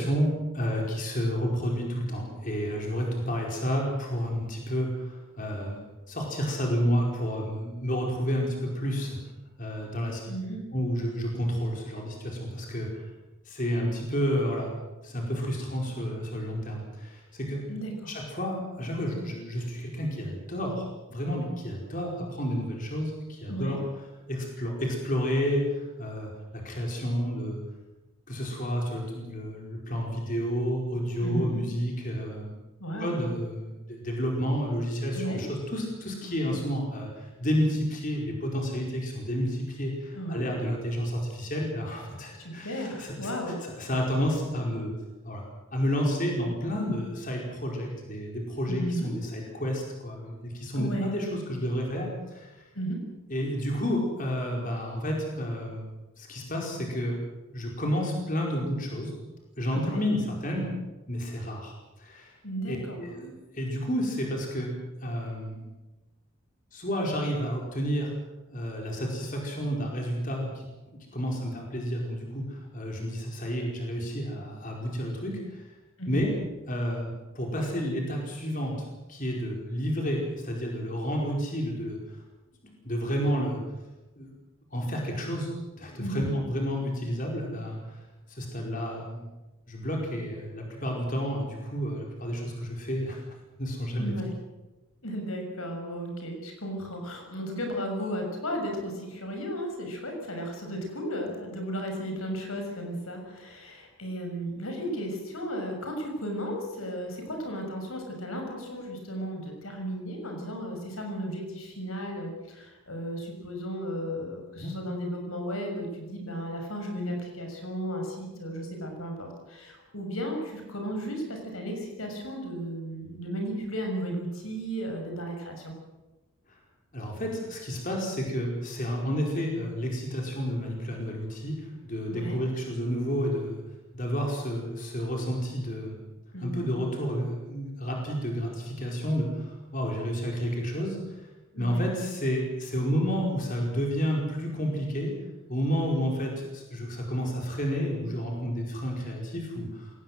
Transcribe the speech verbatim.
Heu, qui se reproduit tout le temps et heu, je voudrais te parler de ça pour un petit peu, heu, sortir ça de moi, pour, heu, m me retrouver un petit peu plus, heu, dans la situation Mmh mh. où je je contrôle ce genre de situation. Parce que c'est un petit peu, heu, voilà, c'est un peu frustrant sur le sur le long terme. C'est qu'à Mmh, d'accord. chaque fois à chaque fois je je je suis quelqu'un qui adore, vraiment, mais qui adore apprendre des nouvelles choses, qui adore Ouais. explo explorer, heu, la création de que ce soit sur le t le le plan vidéo, Mmh audio, mh. musique, heu, code, Waouh! heu, dé développement logiciel, ce genre de Ouais. choses. Tout ce tout ce qui est en ce moment, heu, démultiplié, les potentialités qui sont démultipliées à l'ère de Ouais. l'intelligence artificielle, bah, Super! ça ça Waouh! ça ça a tendance à me voilà, à me lancer dans plein de side projects, des des projets qui sont des Mmh. side quests, quoi, et qui sont des pas Ouais. des choses que je devrais faire Mmh mh. et du coup, heu, bah, en fait, heu, ce qui se passe, c'est que je commence plein de bouts de choses. J'en Ouais. termine certaines, mais c'est rare et D'accord. et du coup, c'est parce que, hem soit j'arrive à obtenir, heu, la satisfaction d'un résultat qui qui commence à me faire plaisir, donc du coup, heu, je me dis: «Ça ça y est, j'ai réussi à à aboutir le truc». Mmh Mais, mh. heu, pour passer l'étape suivante qui est de livrer, c'est-à-dire de le rendre utile, de de vraiment le, heu, en faire quelque chose, de Mmh vraiment, mh. vraiment utilisable, bah, ce stade-là, heu, je bloque et heu, la plupart du temps, du coup, heu, la plupart des choses que je fais ne sont jamais utiles. Mouais. D'accord, OK, je comprends. En tout cas, bravo à toi d'être aussi curieux, hein, c'est chouette, ça a l'air ça doit être cool, heu, de vouloir essayer plein de choses comme ça et hem, là, j'ai une question, heu, quand tu commences, heu, c'est quoi ton intention? Est-ce que tu as l'intention justement de terminer en disant, heu: «C'est ça mon objectif final», heu heu, supposons, heu, que ce Mmh. soit dans le développement web, tu dis: «Ben, à la fin, je veux une application, un site», heu, je sais pas, peu importe. Ou bien tu commences juste parce que tu as l'excitation de, mmh, de manipuler un nouvel outil, heu, d'être dans la création? Alors en fait, ce qui se passe, c'est que c'est un en effet, heu, l'excitation de manipuler un nouvel outil, de découvrir Ouais. quelque chose de nouveau et de d'avoir ce ce ressenti de un peu de Mmh. retour, heu, rapide de gratification de: «Waouh, j'ai réussi à créer quelque chose». Mais en fait, Ouais. c'est c'est au moment où ça devient plus compliqué, au moment où en fait, s je ça commence à freiner, où je rencontre des freins créatifs, où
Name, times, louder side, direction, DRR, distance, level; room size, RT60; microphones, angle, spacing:
voice 1, 0.0-5.8 6.1-9.2 9.6-10.2 10.7-13.0 13.4-14.7 15.0-17.6 18.1-23.8 24.3-27.6 28.3-32.5 33.0-43.3 43.8-44.9 45.2-45.4 45.7-52.6 53.3-57.2 57.5-59.1 59.6-60.7 61.1-61.7 62.0-62.3 62.7-64.7 65.0-65.6 66.7-68.1 68.5-75.7 76.1-76.3 76.7-78.7 79.1-82.2 82.8-83.6 84.2-84.3 84.7-85.5 85.8-88.0 88.3-89.2 89.7-93.2 93.6-94.1 114.6-114.7 126.9-133.6 133.9-136.0 136.4-141.2 141.6-145.1 145.5-149.9, equal, 40° left, 0 dB, 4.9 m, -30 dB
voice 2, 10.2-10.6 17.7-17.9 23.5-23.8 31.2-31.6 32.8-33.1 35.1-35.4 40.1-40.7 42.4-43.6 48.7-49.1 50.7-51.2 52.7-53.0 59.7-60.0 62.4-63.0 76.0-76.2 86.0-86.2 94.0-94.3 95.0-125.7 132.1-132.4 136.3-136.6 141.5-141.8, equal, 80° left, 3 dB, 6.4 m, -34 dB
25.0 x 18.0 x 8.0 m, 1.1 s
head